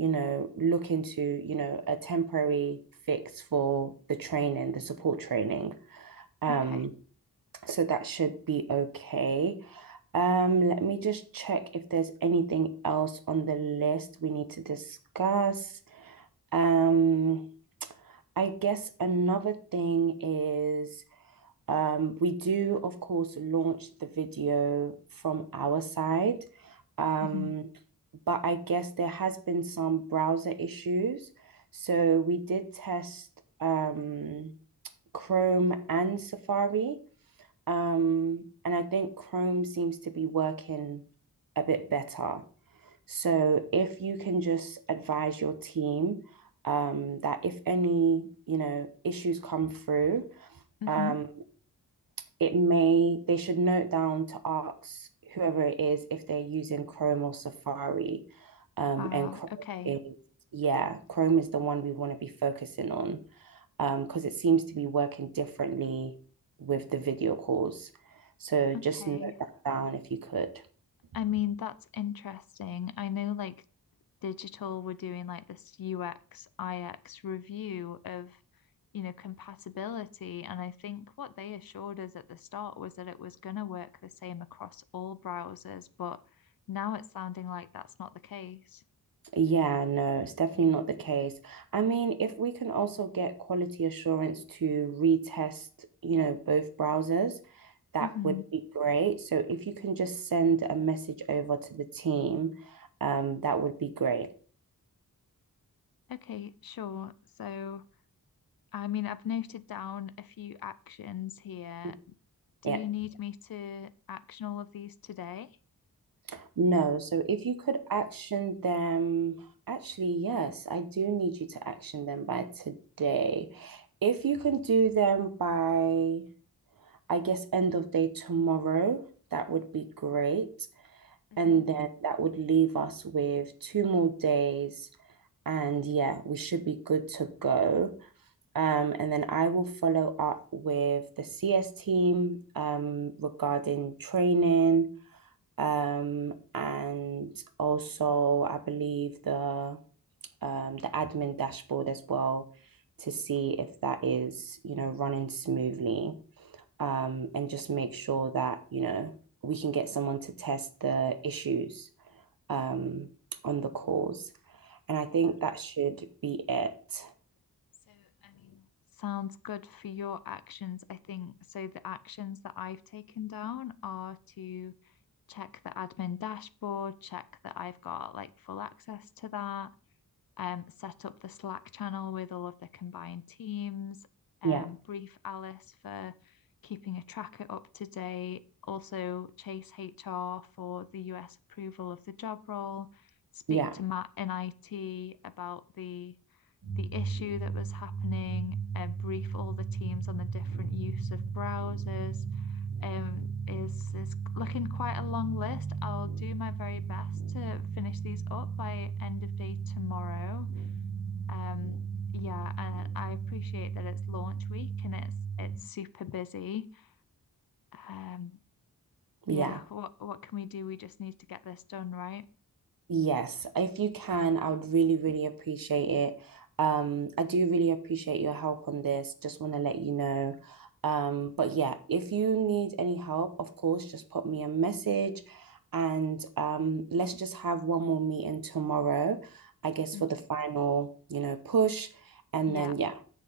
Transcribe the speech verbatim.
you know, look into, you know, a temporary fix for the training, the support training. Um, okay. So that should be okay. Um, let me just check if there's anything else on the list we need to discuss. Um, I guess another thing is um, we do, of course, launch the video from our side. Um, mm-hmm. But I guess there has been some browser issues. So we did test um, Chrome and Safari. Um, and I think Chrome seems to be working a bit better. So if you can just advise your team um, that if any, you know, issues come through, mm-hmm. um, it may, they should note down to ask whoever it is if they're using Chrome or Safari. Um, oh, and Chrome okay. is, yeah, Chrome is the one we want to be focusing on because um, it seems to be working differently with the video calls. So okay. just note that down if you could. I mean, that's interesting. I know like Digital were doing like this U X I X review of, you know, compatibility. And I think what they assured us at the start was that it was going to work the same across all browsers, but now it's sounding like that's not the case. Yeah, no, it's definitely not the case. I mean, if we can also get quality assurance to retest, you know, both browsers, that mm-hmm. would be great. So if you can just send a message over to the team, um, that would be great. Okay, sure. So, I mean, I've noted down a few actions here. Do yeah. you need me to action all of these today? No, so if you could action them, actually, yes, I do need you to action them by today. If you can do them by, I guess, end of day tomorrow, that would be great. And then that would leave us with two more days. And yeah, we should be good to go. Um, and then I will follow up with the C S team um, regarding training. Um, and also, I believe the um, the admin dashboard as well, to see if that is, you know, running smoothly, um, and just make sure that, you know, we can get someone to test the issues um, on the calls. And I think that should be it. So, I mean, sounds good for your actions, I think. So the actions that I've taken down are to check the admin dashboard, check that I've got like full access to that, um, set up the Slack channel with all of the combined teams, um, yeah. brief Alice for keeping a tracker up to date, also chase H R for the U S approval of the job role, speak yeah. to Matt in I T about the the issue that was happening, and brief all the teams on the different use of browsers. Um, is is looking quite a long list. I'll do my very best to finish these up by end of day tomorrow. Um, yeah, and I appreciate that it's launch week and it's it's super busy. Um, yeah. yeah. What what can we do? We just need to get this done, right? Yes, if you can, I would really really appreciate it. Um, I do really appreciate your help on this. Just want to let you know. Um, but yeah, if you need any help, of course, just put me a message, and um, let's just have one more meeting tomorrow, I guess, for the final, you know, push. And then, yeah,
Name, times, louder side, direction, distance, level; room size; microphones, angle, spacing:
voice 1, 0.0-2.8 3.1-6.9 7.6-16.2 16.5-17.5 18.4-20.9 21.7-25.0 25.2-26.4 26.6-27.6 28.3-31.2 31.7-33.3 33.6-34.5 35.1-37.0 37.7-41.0 41.6-42.4 43.1-46.2 46.6-50.5 50.9-51.3 52.4-58.5 58.8-59.5 59.8-60.1 60.5-63.2 63.8-66.1 66.6-67.9 68.4-69.3 69.6-70.5 89.3-95.7 96.0-97.4 97.9-104.3 112.6-112.8 116.3-119.4 119.7-126.2 127.1-129.0 129.3-130.5 131.4-134.9 135.5-137.9 138.5-144.9 145.6-147.3 147.6-149.8 150.4-152.5 153.0-156.1 156.4-156.5 156.8-159.1 159.4-161.9 162.5-163.1 163.4-164.2 164.7-167.1 184.4-184.7 193.5-193.7 219.3-219.6 222.9-241.9 242.3-242.9, right 5 dB, 65° right, 1.0 m, -29 dB
voice 2, 6.5-6.9 27.2-27.5 50.8-51.2 59.0-60.0 68.7-69.3 71.1-73.6 74.2-78.4 78.9-86.2 86.7-88.8 98.0-98.5 106.1-107.1 107.4-107.8 108.7-112.0 112.6-115.5 131.3-131.7 167.9-168.7 169.0-174.8 175.3-179.7 180.4-184.0 184.4-186.4 186.6-193.1 193.5-196.2 196.8-210.6 211.3-211.8 212.1-215.1 215.4-216.9 217.7-218.4 219.3-222.3 239.9-240.1 242.5-242.7, left 9 dB, 70° left, 0.6 m, -38 dB
sound 1, 196.6-215.6, right 6 dB, 80° right, 2.1 m, -35 dB
7.7 x 6.5 x 5.0 m
wide cardioid pair, 95°, 37 cm